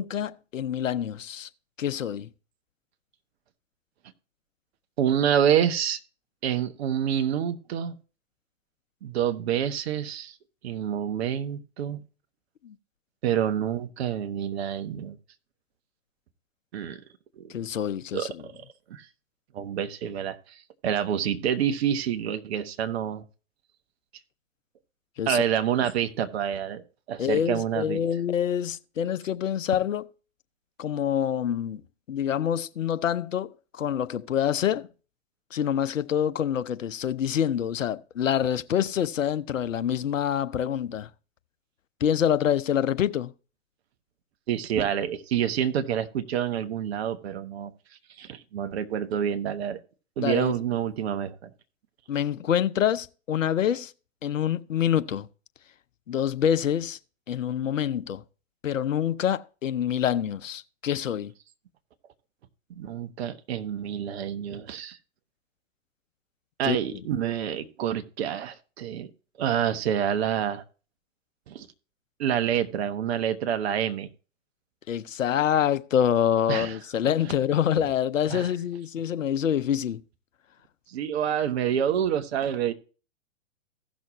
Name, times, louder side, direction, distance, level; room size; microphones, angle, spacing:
voice 1, 0.0-1.5 1.8-2.3 12.6-12.8 17.5-18.4 25.2-25.4 27.2-30.0 30.8-31.8 32.1-34.9 35.5-41.1 42.0-43.3 50.2-50.5 52.1-53.9 54.2-55.3 56.1-57.0 57.3-58.2 58.6-61.3 66.6-67.0 74.9-80.0, left 9 dB, 75° left, 0.8 m, -26 dB
voice 2, 5.0-6.0 6.4-7.9 9.0-10.3 10.6-12.0 13.2-15.2 16.7-17.0 17.4-17.5 18.1-18.5 18.9-19.1 19.5-20.4 20.8-23.2 25.3-26.8 27.1-28.0 44.5-47.7 48.2-49.8 50.2-51.5 62.7-65.0 66.6-69.1 69.4-70.6 71.5-71.7 72.2-74.1 76.5-76.7 78.3-78.5 80.9-82.7, right 9 dB, 55° right, 1.2 m, -27 dB
16.0 x 6.3 x 2.9 m
figure-of-eight pair, 115°, 39 cm